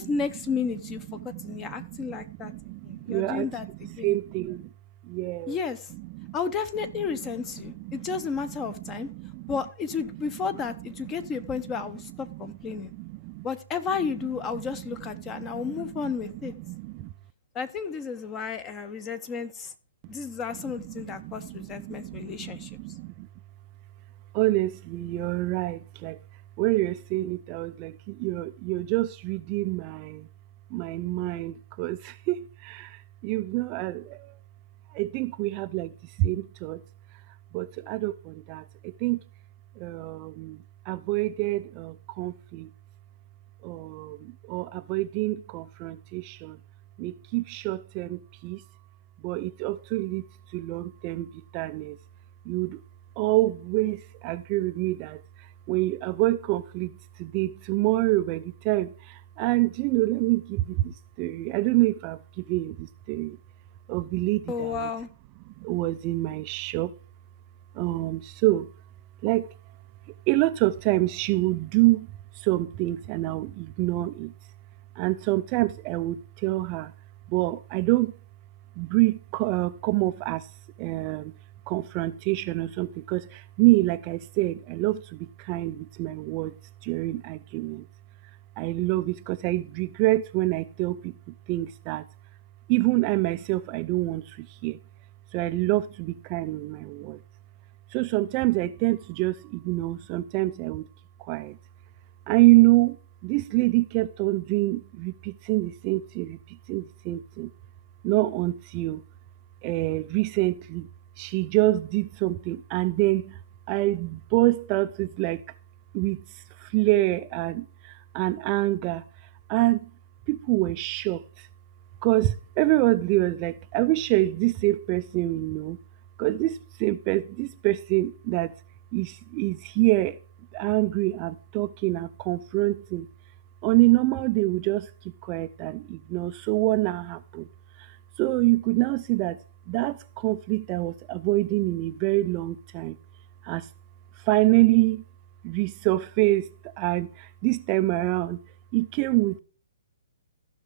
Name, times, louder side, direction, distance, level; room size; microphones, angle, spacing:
voice 1, 0.0-2.5 2.8-4.1 5.5-5.9 6.3-9.1 9.5-12.9 13.4-16.5 17.5-19.7 20.1-22.7 64.5-65.1, left 5 dB, 15° left, 0.8 m, -32 dB
voice 2, 1.2-3.6 4.0-4.7 5.1-5.6 6.1-6.4 7.6-8.1 8.6-9.5 12.3-13.5 14.5-14.6 15.3-16.1 16.7-17.1 20.9-23.3 24.3-26.2 26.6-30.3 30.7-34.4 34.9-35.9 36.2-36.8 37.5-39.2 39.8-40.6 40.9-42.7 43.6-46.6 47.0-48.6 49.2-50.2 50.5-52.0 52.5-52.8 53.2-55.2 55.7-56.9 57.2-63.4 63.9-64.9 65.6-66.9 67.8-68.7 69.2-69.5 70.3-72.1 72.3-74.3 75.0-76.9 77.3-78.1 78.8-80.5 80.8-81.3 81.7-86.5 86.8-87.9 88.6-91.1 91.5-92.1 92.7-94.8 95.3-97.2 97.9-100.9 101.2-101.6 102.3-103.0 103.2-107.5 108.0-109.0 109.6-110.9 111.2-113.4 113.7-115.4 115.9-119.0 119.5-119.9 120.3-121.5 122.0-125.8 126.2-128.5 128.9-130.2 130.5-133.1 133.6-134.9 135.2-137.5 137.8-139.4 139.7-143.0 143.4-143.7 144.2-145.0 145.4-148.4 148.7-149.4, right 19 dB, 30° right, 0.4 m, -26 dB
14.5 x 5.9 x 3.7 m
hypercardioid pair, 155°, 0 cm